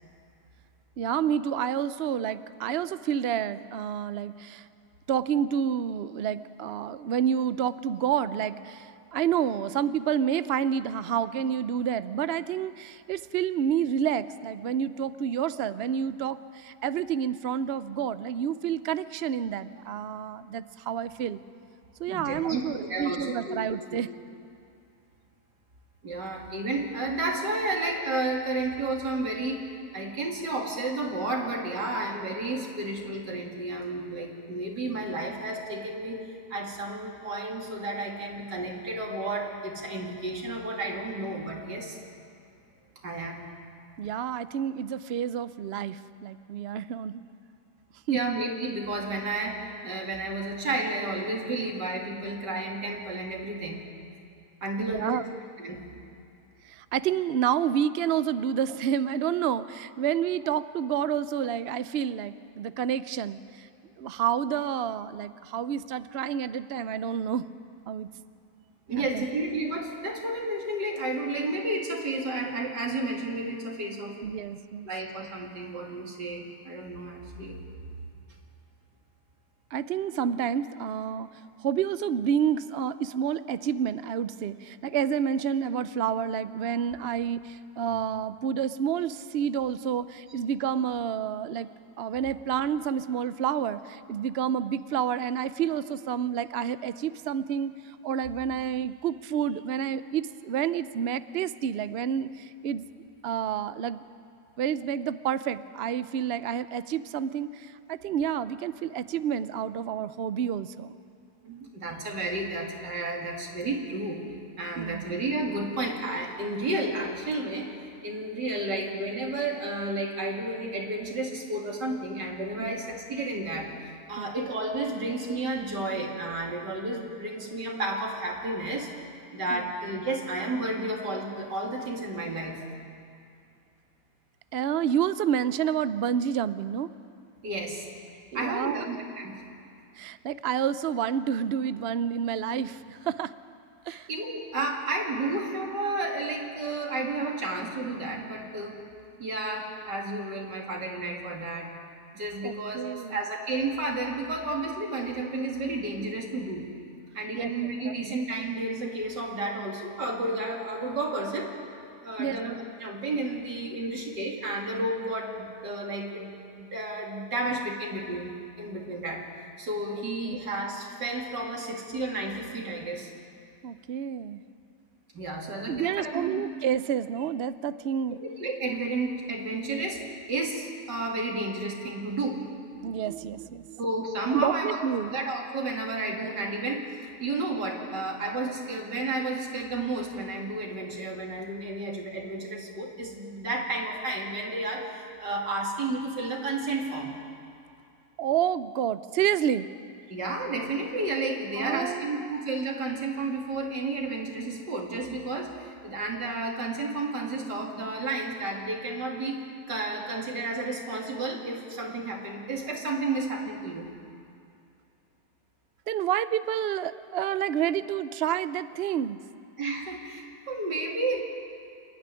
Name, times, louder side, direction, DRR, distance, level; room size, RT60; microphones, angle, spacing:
voice 1, 1.0-4.7 5.1-21.4 22.0-24.1 44.0-47.2 48.1-48.2 54.8-55.3 56.6-63.7 64.0-67.5 67.9-68.1 69.0-69.2 74.2-74.9 79.7-81.3 81.6-91.7 92.0-97.7 98.0-102.9 103.2-104.0 104.6-111.0 114.8-115.1 122.6-122.8 124.2-124.3 129.5-129.7 134.5-136.9 138.3-138.9 140.0-143.3 143.9-144.1 152.4-153.2 157.3-157.5 158.1-158.2 162.2-162.6 170.2-170.4 173.6-174.4 175.7-178.2 182.8-183.8 184.3-185.2 198.2-199.7 201.6-202.3 215.9-219.2, right 9 dB, 70° right, 14 dB, 0.6 m, -29 dB
voice 2, 22.1-23.8 26.0-29.6 29.9-42.0 43.0-43.4 48.1-53.8 54.6-55.2 55.6-55.8 68.9-74.1 74.8-77.6 111.4-114.2 114.6-117.7 118.0-128.9 129.3-132.6 137.4-137.9 138.3-139.4 143.9-148.8 149.2-151.7 152.1-152.8 153.1-156.7 157.1-161.5 162.0-162.5 162.8-169.2 169.6-173.1 175.1-176.4 178.1-180.0 180.3-182.4 183.8-184.8 185.1-197.2 200.1-209.4 209.7-213.9 219.6-221.2, right 2 dB, 90° right, 0 dB, 3.2 m, -32 dB
26.5 x 13.0 x 9.8 m, 2.5 s
omnidirectional pair, 1.8 m